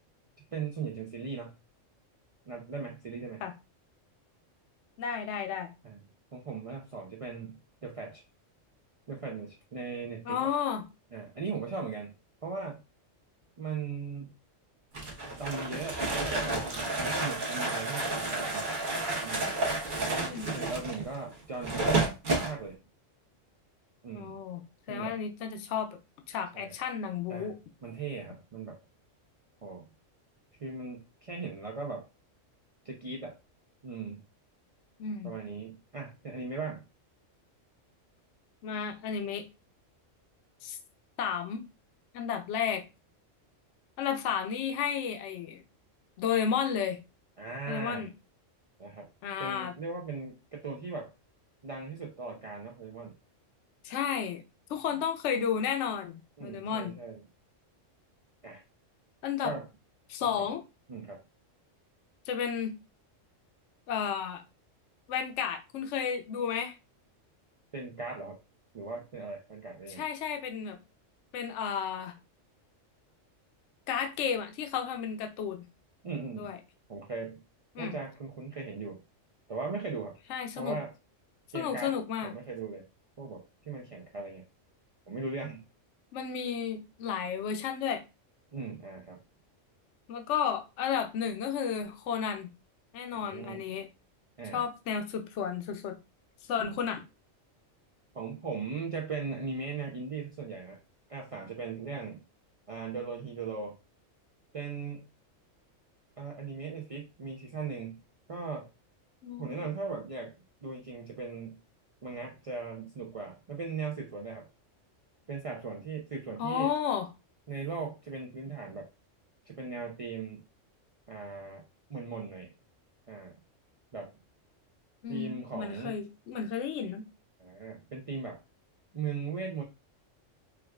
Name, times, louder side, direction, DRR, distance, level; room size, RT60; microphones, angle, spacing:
voice 1, 0.5-1.5 2.5-3.4 5.8-6.0 6.3-8.2 9.1-10.5 11.1-12.1 12.4-12.8 13.6-14.3 15.3-18.7 19.2-19.6 20.5-22.0 22.3-22.8 24.0-24.4 24.9-25.2 26.5-26.7 27.3-27.5 27.8-28.8 29.6-29.9 30.6-32.1 32.8-33.4 33.8-34.2 35.2-36.8 47.4-48.1 48.8-49.1 49.4-51.1 51.6-53.2 56.4-57.2 58.4-58.6 59.4-59.7 60.2-60.5 60.9-61.2 67.7-68.4 68.7-70.0 76.0-76.5 76.9-77.4 77.8-79.0 79.5-80.2 80.6-80.9 81.5-82.0 82.2-82.9 83.2-84.5 85.1-85.6 88.5-89.2 93.1-93.6 94.4-94.6 96.6-96.9 98.1-100.8 101.1-102.2 102.7-103.8 104.5-105.1 106.2-108.0 108.3-108.7 109.4-110.3 110.6-111.6 112.0-114.5 115.3-116.7 117.5-118.9 119.5-120.4 121.1-121.6 121.9-122.5 123.1-123.4 123.9-124.1 125.1-126.0 127.4-128.4 128.9-129.6, right 4 dB, 65° right, 0 dB, 0.3 m, -38 dB
voice 2, 5.0-5.7 10.3-10.8 20.2-20.6 24.1-24.6 24.9-26.0 26.3-27.6 35.0-35.3 38.6-39.4 40.6-40.8 41.2-41.6 42.1-42.8 44.0-45.6 46.2-47.0 47.7-48.1 49.2-49.7 53.8-54.4 54.7-56.9 59.2-59.5 60.1-60.6 62.3-62.7 63.9-64.4 65.1-66.7 69.9-70.8 71.3-72.1 73.9-75.6 76.3-76.6 77.7-78.0 80.3-80.8 81.5-82.3 86.1-88.0 90.1-92.5 92.9-93.9 94.5-96.0 96.5-97.0 109.2-109.6 116.4-117.1 125.0-127.0, left 7 dB, 70° left, 5 dB, 0.9 m, -32 dB
sound 1, 14.9-22.5, right 2 dB, 45° right, 1.1 m, -31 dB
4.6 x 2.3 x 2.3 m, 0.27 s
omnidirectional pair, 1.3 m